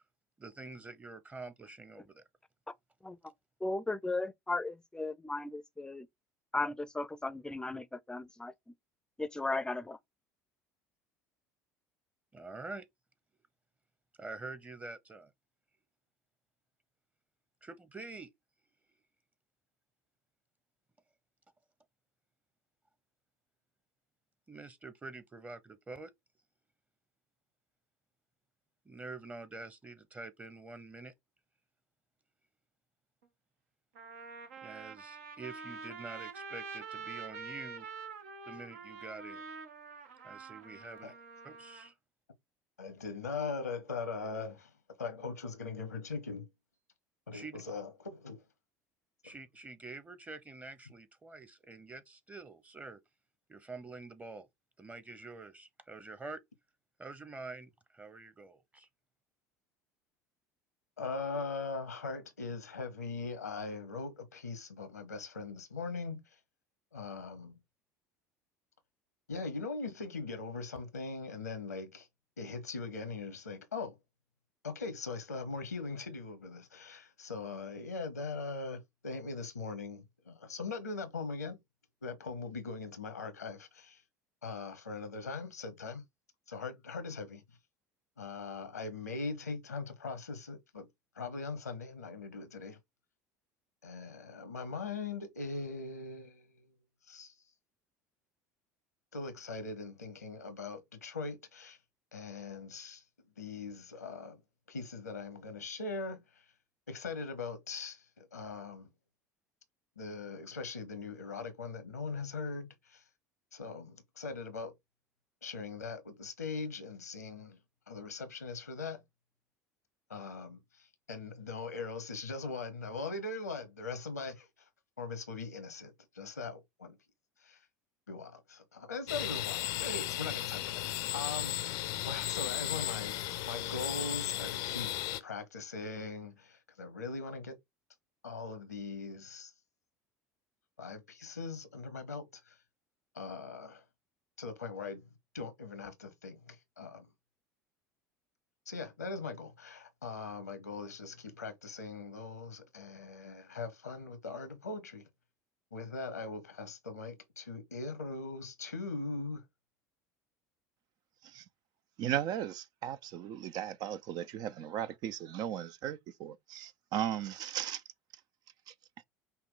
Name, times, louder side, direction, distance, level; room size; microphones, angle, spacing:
voice 1, 0.4-2.2 12.3-12.9 14.2-15.3 17.6-18.3 24.5-26.1 28.9-31.1 34.6-37.9 38.4-39.4 40.2-41.1 41.4-41.9 47.3-47.6 49.2-53.0 53.5-54.5 54.8-56.4 57.0-58.9, right 3 dB, 20° right, 0.9 m, -47 dB
voice 2, 3.6-6.1 6.5-8.7 9.2-10.0, left 2 dB, 10° left, 0.6 m, -36 dB
Trumpet, 33.2-33.3 33.9-41.9, right 5 dB, 70° right, 0.9 m, -46 dB
voice 3, 42.8-44.7 45.0-46.5 47.3-48.4 49.3-49.4 61.0-66.2 66.9-67.6 69.3-72.1 72.4-74.0 74.6-81.6 82.0-84.0 84.4-86.0 86.5-87.4 88.2-90.9 91.2-92.8 93.8-96.7 97.1-97.3 99.1-101.8 102.1-103.0 103.4-104.4 104.7-106.2 106.9-108.9 110.0-113.0 113.5-114.7 115.4-117.6 117.9-119.0 120.1-124.5 125.0-127.0 127.4-127.6 128.1-131.6 132.0-134.9 135.2-137.6 138.2-139.5 140.8-142.6 143.1-143.8 144.4-145.1 145.3-147.1 148.7-155.1 155.7-159.4, left 4 dB, 90° left, 1.0 m, -41 dB
sound 1, 129.1-135.2, left 15 dB, 60° left, 0.6 m, -35 dB
voice 4, 162.0-167.8 168.7-168.8, right 10 dB, 50° right, 0.5 m, -36 dB
5.6 x 2.2 x 3.8 m
hypercardioid pair, 70°, 8 cm